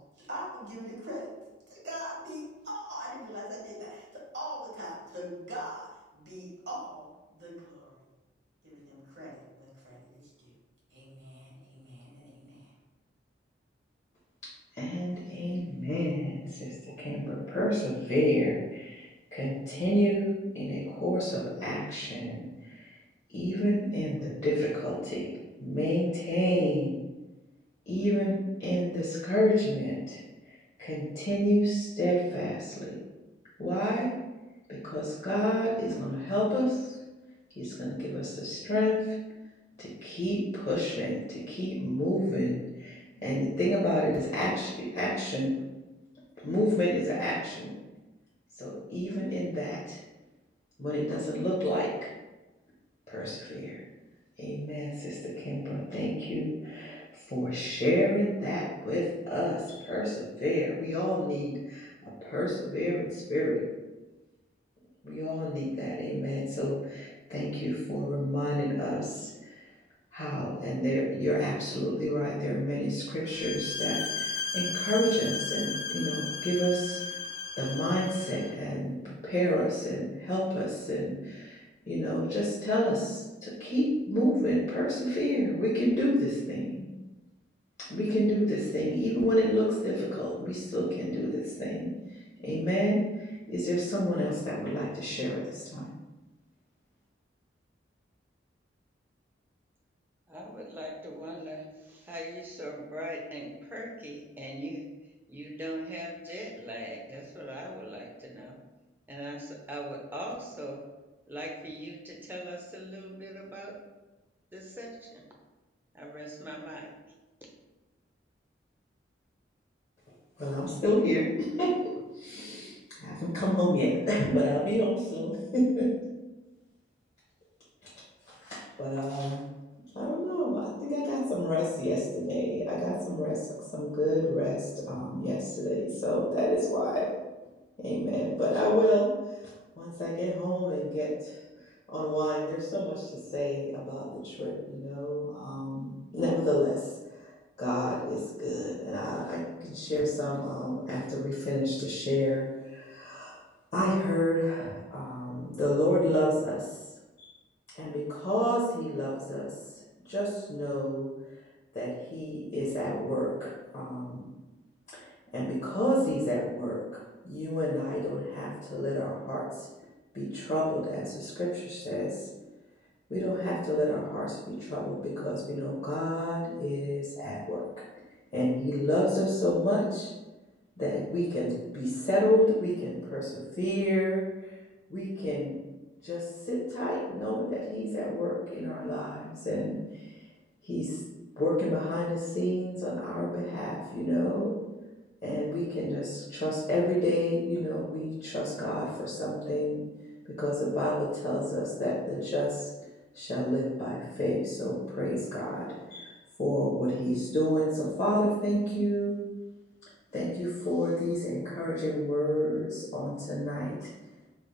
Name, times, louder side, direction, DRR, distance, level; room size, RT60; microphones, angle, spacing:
voice 1, 0.2-1.3 1.7-4.0 4.3-8.0 8.6-10.5 10.9-12.7, equal, 65° right, -5 dB, 1.1 m, -42 dB
voice 2, 14.7-23.0 23.3-25.3 25.6-27.0 27.9-32.9 33.6-34.1 34.7-37.0 37.6-39.2 39.8-45.5 46.4-47.7 48.6-50.0 50.8-52.1 53.1-53.8 54.4-61.9 62.2-63.6 65.0-69.7 70.1-77.2 77.6-86.9 87.9-95.9 120.4-125.9 128.3-129.5 129.9-133.5 133.7-137.1 137.8-141.4 141.9-153.4 153.7-156.8 157.2-157.3 157.7-159.5 160.0-161.1 161.7-164.3 165.0-169.7 170.1-172.3 173.1-177.6 178.3-180.1 180.8-184.5 184.9-185.6 186.0-190.1 190.6-191.0 191.4-194.6 195.2-199.8 200.2-202.7 203.1-209.2 210.1-213.9, equal, 40° left, -7 dB, 0.7 m, -30 dB
sound 1, 73.3-78.5, left 5 dB, 55° left, 0.3 m, -35 dB
voice 3, 100.3-108.6 109.1-110.8 111.3-113.8 114.5-115.2 115.9-116.9, equal, 10° right, -1 dB, 0.5 m, -41 dB
3.2 x 2.1 x 3.8 m, 1.1 s
head